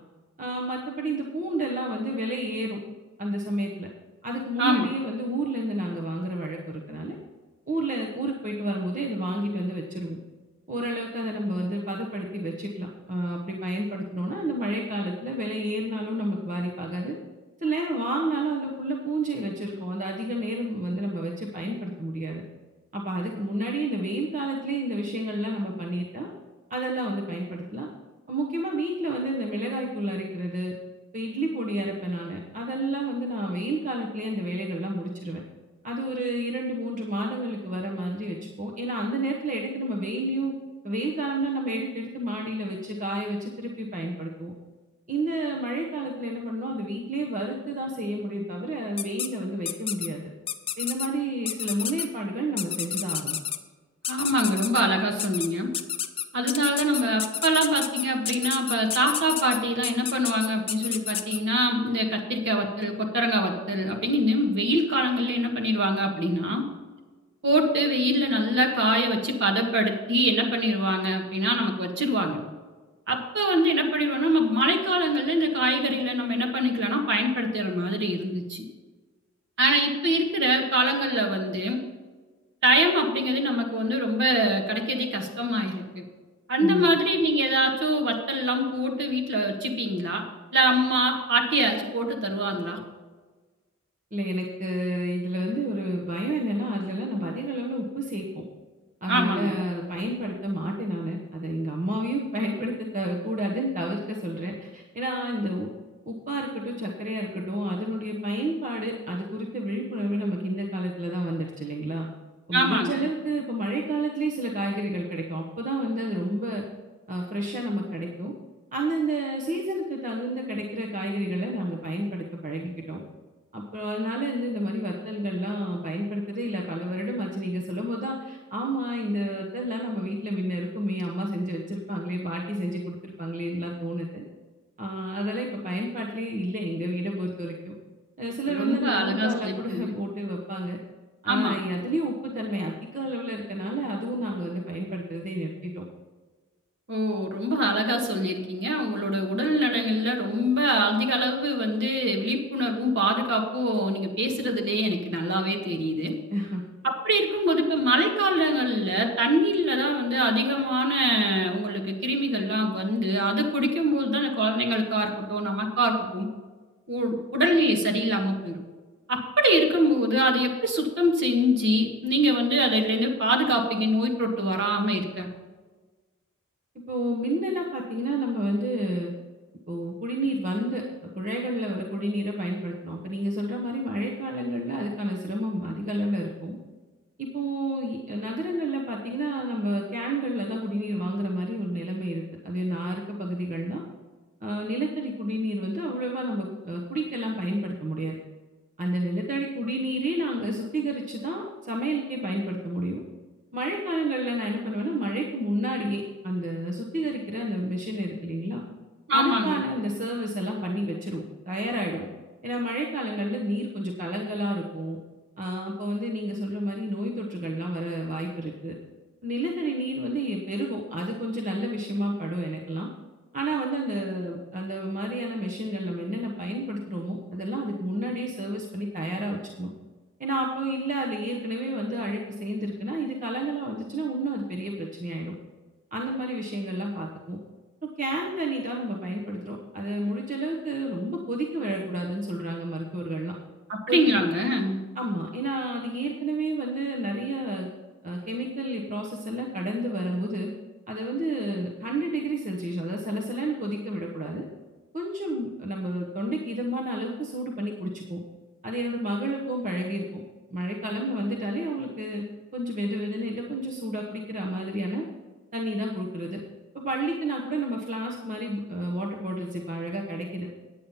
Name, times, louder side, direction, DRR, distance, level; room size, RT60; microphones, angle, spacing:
voice 1, 0.4-2.8 3.2-3.9 4.2-7.2 7.7-10.2 10.7-17.2 17.6-22.4 22.9-26.3 26.7-27.9 28.3-30.7 31.1-35.4 35.8-40.5 40.8-44.5 45.1-50.3 50.8-53.4 86.6-86.8 94.1-98.4 99.0-105.7 106.1-112.1 112.5-116.6 117.1-118.3 118.7-123.0 123.5-134.2 134.8-137.7 138.2-140.8 141.2-145.8 156.3-156.6 176.9-179.1 179.7-186.6 187.2-193.8 194.4-198.1 198.8-203.0 203.5-208.6 209.1-212.0 212.4-215.0 215.4-218.7 219.2-222.9 223.3-229.7 230.2-235.3 235.9-237.4 237.8-243.3 243.9-244.1 244.9-247.7 248.0-250.5 250.9-254.4 254.9-258.2 258.6-260.2 260.5-262.2 262.5-265.1 265.5-266.4 266.7-270.5, right 1 dB, 35° right, 0 dB, 1.1 m, -30 dB
sound 1, 49.0-49.3 49.7-50.1 50.5-51.1 51.5-52.1 52.6-53.6 54.0-54.8 55.2-55.5 55.7-61.4, left 10 dB, 25° left, 0.6 m, -30 dB
voice 2, 54.1-55.7 56.3-66.6 67.4-72.4 73.1-78.7 79.6-81.8 82.6-86.0 86.5-90.2 90.5-92.8 99.1-99.6 112.5-113.1 138.5-140.0 141.3-141.6 146.9-156.1 156.8-166.3 166.9-168.6 169.1-175.3 209.1-209.6 243.7-244.8, equal, 55° right, 3 dB, 1.6 m, -24 dB
9.5 x 8.7 x 5.5 m, 1.3 s
head